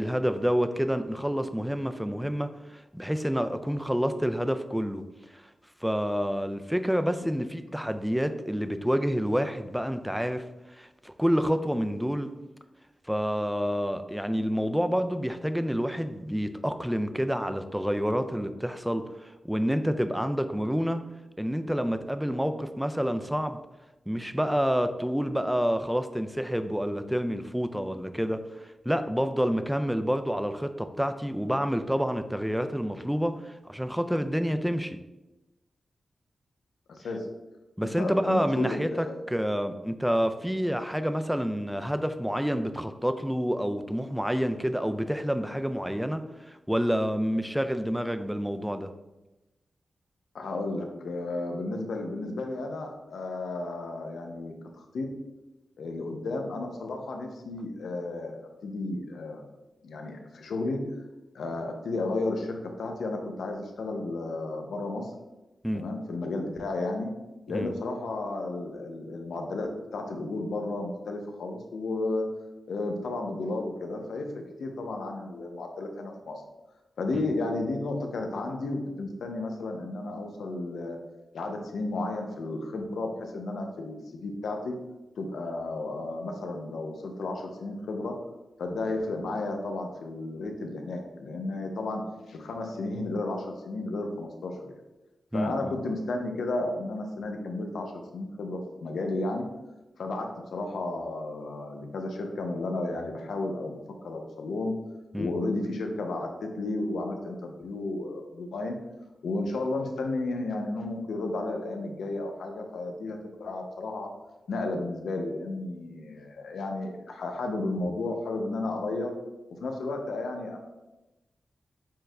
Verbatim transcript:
الهدف دوت كده نخلص مهمة في مهمة بحيث ان اكون خلصت الهدف كله. فالفكرة بس ان في التحديات اللي بتواجه الواحد بقى انت عارف في كل خطوة من دول. ف يعني الموضوع برضو بيحتاج ان الواحد بيتأقلم كده على التغيرات اللي بتحصل، وان انت تبقى عندك مرونة ان انت لما تقابل موقف مثلا صعب مش بقى تقول بقى خلاص تنسحب ولا ترمي الفوطة ولا كده، لا بفضل مكمل برضو على الخطة بتاعتي وبعمل طبعا التغييرات المطلوبة عشان خاطر الدنيا تمشي. اساسي. بس انت بقى من ناحيتك آه، انت في حاجة مثلا هدف معين بتخطط له او طموح معين كده او بتحلم بحاجة معينة، ولا مش شاغل دماغك بالموضوع ده؟ هقول لك آه، بالنسبه بالنسبه لي انا آه، يعني كتخطيط لقدام، انا بصراحه نفسي آه، ابتدي آه، يعني في شغلي آه، ابتدي اغير الشركه بتاعتي. انا كنت عايز اشتغل بره مصر، تمام، امم. في المجال بتاعي يعني. لان امم. بصراحه ال- ال- المعدلات بتاعت الاجور بره مختلفه خالص، وطبعا بالدولار وكده، فيفرق كتير طبعا عن المعدلات هنا في مصر. فدي يعني دي نقطه كانت عندي، وكنت مستني مثلا ان انا اوصل ل- لعدد سنين معين في الخبره، بحيث ان انا في السي في بتاعتي تبقى آه، مثلا لو وصلت ل عشر سنين خبره، فده هيفرق معايا طبعا في الريت اللي هناك، لان طبعا الخمس سنين غير العشر سنين غير ال خمستاشر يعني. فانا امم. كنت مستني كده ان انا السنه دي كملت عشر سنين خبره في مجالي يعني. فبعت بصراحه لكذا شركه من اللي انا يعني بحاول او بفكر اوصل لهم، امم. واوريدي في شركه بعتت لي وعملت انترفيو اونلاين، وان شاء الله مستني يعني انهم ممكن يردوا عليا الايام الجايه او حاجه. فدي هتبقى بصراحه نقله بالنسبه لي، لاني يعني حابب الموضوع وحابب ان انا اغير، وفي نفس الوقت يعني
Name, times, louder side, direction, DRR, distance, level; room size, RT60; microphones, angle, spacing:
voice 1, 0.0-5.0 5.3-5.4 5.8-12.3 13.1-21.0 21.4-23.6 24.1-35.0 37.8-48.9 65.6-65.9 67.5-67.7 77.1-77.3 95.3-95.8 105.1-105.3, equal, 5° right, 9 dB, 0.3 m, -28 dB
voice 2, 36.9-37.3 37.8-39.2 50.3-55.1 55.8-58.4 58.6-59.4 59.8-60.8 61.3-65.1 65.7-67.1 67.5-72.3 72.7-76.4 77.0-81.0 81.3-84.8 85.2-88.1 88.6-92.0 92.3-94.7 95.3-99.5 100.0-103.8 104.0-104.7 105.2-108.8 109.2-114.1 114.5-119.1 119.6-120.6, left 2 dB, 90° left, 3 dB, 0.6 m, -33 dB
4.5 x 2.1 x 4.7 m, 1.0 s
cardioid pair, 65°, 0 cm